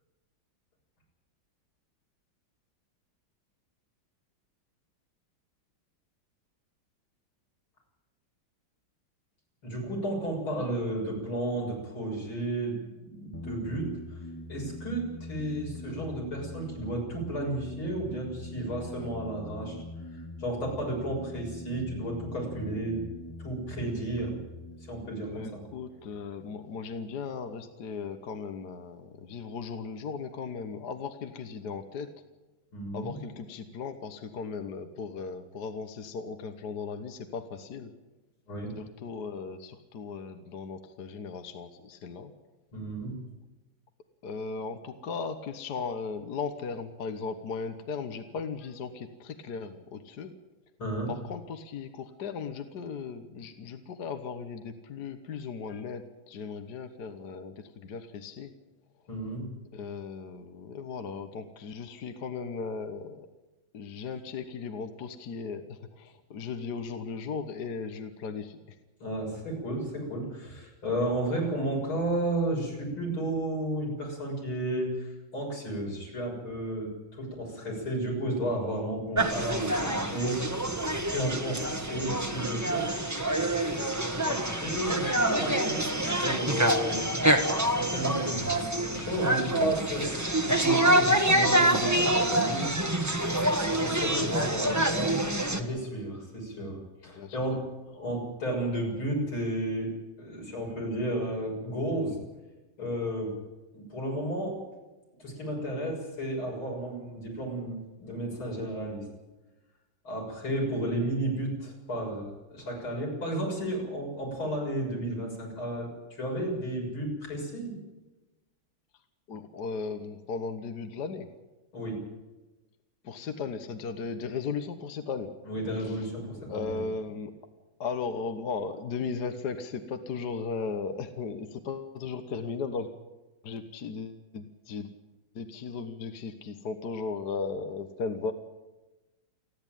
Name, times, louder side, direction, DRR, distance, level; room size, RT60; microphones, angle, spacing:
voice 1, 9.6-13.9 14.5-19.8 20.1-23.0 23.4-24.3 24.8-25.6 32.7-33.2 38.5-38.7 42.7-43.2 50.8-51.1 59.1-59.5 69.0-76.9 77.2-80.8 81.1-82.9 84.1-87.1 87.4-90.1 90.4-92.7 93.7-95.2 95.5-99.9 100.2-102.2 102.8-103.3 103.7-104.6 105.2-109.1 110.0-117.8 121.7-122.0 125.4-126.8, right 1 dB, 80° left, -1 dB, 7.8 m, -33 dB
sound 1, 13.3-26.5, left 1 dB, 15° left, 1.8 m, -43 dB
voice 2, 25.2-32.1 32.9-37.9 38.8-42.3 44.2-50.3 51.1-58.5 59.7-63.3 63.7-68.8 83.8-84.0 97.1-97.6 119.3-121.3 123.0-125.3 125.7-126.0 126.5-127.3 127.8-132.9 133.4-134.9 135.3-138.3, left 5 dB, 55° left, 8 dB, 1.6 m, -37 dB
sound 2, 79.2-95.6, right 1 dB, 10° right, 1.2 m, -26 dB
29.0 x 10.5 x 9.1 m, 1.1 s
omnidirectional pair, 2.2 m